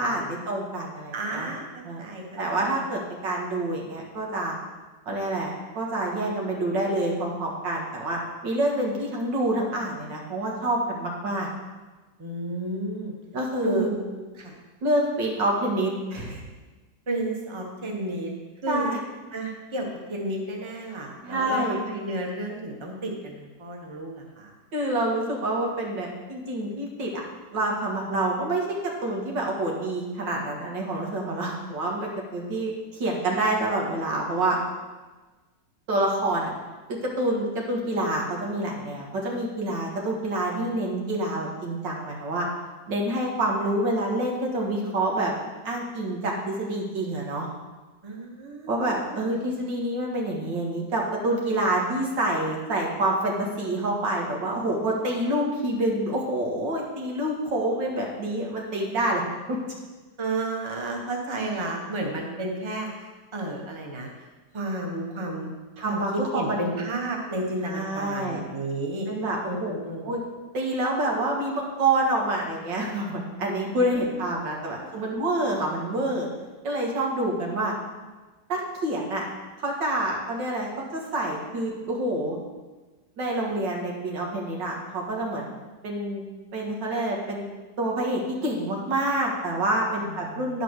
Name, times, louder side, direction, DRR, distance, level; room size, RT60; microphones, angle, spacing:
voice 1, 0.0-1.5 1.9-2.0 2.4-4.6 5.1-11.5 13.3-13.9 14.8-16.4 18.7-19.0 21.2-21.8 24.7-27.2 27.5-32.7 33.0-34.6 35.9-36.5 36.9-42.5 42.9-45.3 45.7-47.5 48.7-59.2 59.5-59.6 65.8-66.6 67.6-68.4 69.1-69.7 70.0-70.2 70.5-76.3 76.6-77.8 78.5-79.2 79.6-82.4 83.2-85.5 85.8-86.3 86.5-87.4 87.8-90.6, right 1 dB, 85° right, -1 dB, 2.3 m, -27 dB
voice 2, 1.1-2.2 2.5-2.9 12.2-13.2 13.6-14.6 17.1-18.3 18.6-19.0 19.3-24.5 48.0-49.4 60.2-64.1 64.5-65.5 65.8-69.1 69.4-70.1 73.9-74.2 74.7-75.2 90.0-90.6, right 2 dB, 20° right, 1 dB, 1.1 m, -32 dB
9.8 x 5.2 x 6.4 m, 1.3 s
omnidirectional pair, 1.9 m